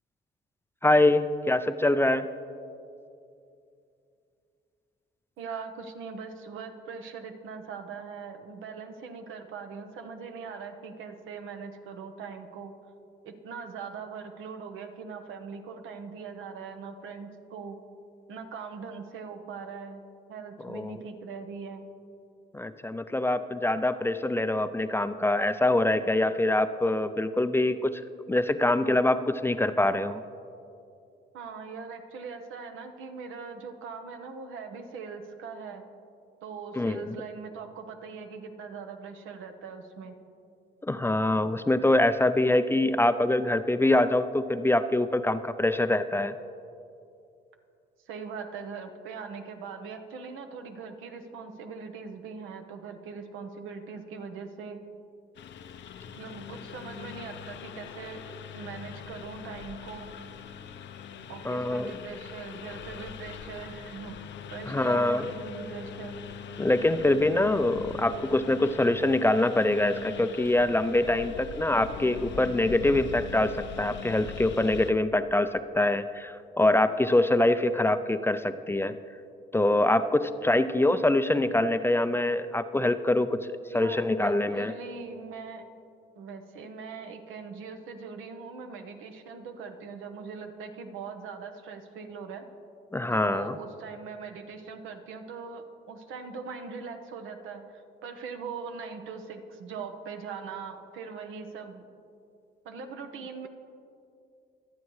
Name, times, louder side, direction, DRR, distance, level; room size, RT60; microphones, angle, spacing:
voice 1, 0.8-2.3 20.6-21.0 22.5-30.2 36.8-37.1 40.8-46.3 61.4-61.9 64.7-65.3 66.6-78.9 79.5-84.7 92.9-93.6, left 1 dB, 10° left, 11 dB, 0.4 m, -24 dB
voice 2, 5.4-12.8 13.2-17.8 18.3-20.0 20.3-21.8 31.3-35.9 36.4-40.2 48.0-54.8 56.2-60.1 61.3-64.2 64.5-66.2 83.7-85.6 86.1-92.4 93.1-101.9 102.6-103.5, right 5 dB, 90° right, 6 dB, 1.0 m, -41 dB
Engine, 55.3-74.9, left 8 dB, 65° left, 0.6 m, -42 dB
23.5 x 8.4 x 3.2 m, 2.6 s
cardioid pair, 90°, 20 cm